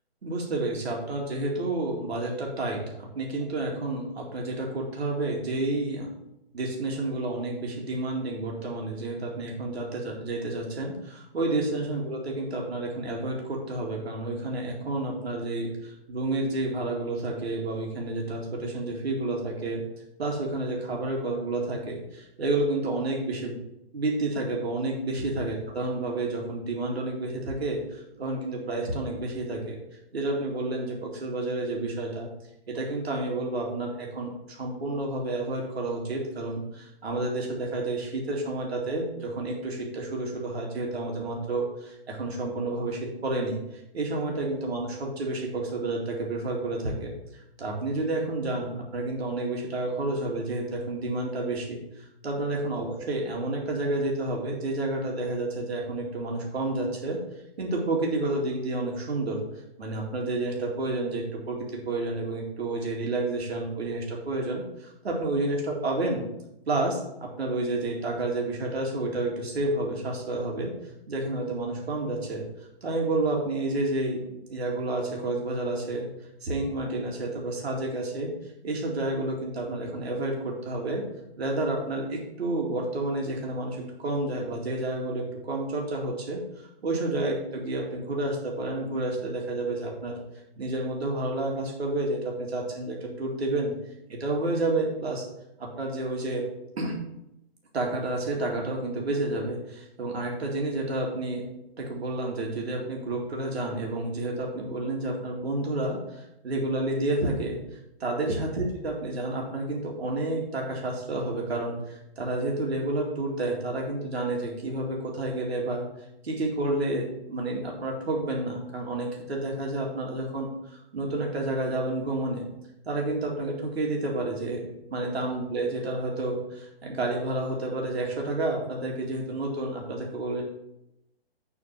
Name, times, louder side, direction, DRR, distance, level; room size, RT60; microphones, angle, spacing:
voice 1, 0.2-6.1 6.5-19.8 20.2-23.6 23.9-29.8 30.1-32.3 32.7-57.2 57.6-59.4 59.8-65.6 65.8-66.2 66.7-70.7 71.1-72.4 72.8-76.1 76.4-78.3 78.6-81.0 81.4-90.2 90.6-93.7 94.1-95.2 95.6-96.5 96.8-96.9 97.7-101.4 101.8-115.8 116.2-122.5 122.8-124.7 124.9-130.4, right 2 dB, 80° right, -1 dB, 2.2 m, -30 dB
7.2 x 4.3 x 5.8 m, 0.85 s
hypercardioid pair, 170°, 31 cm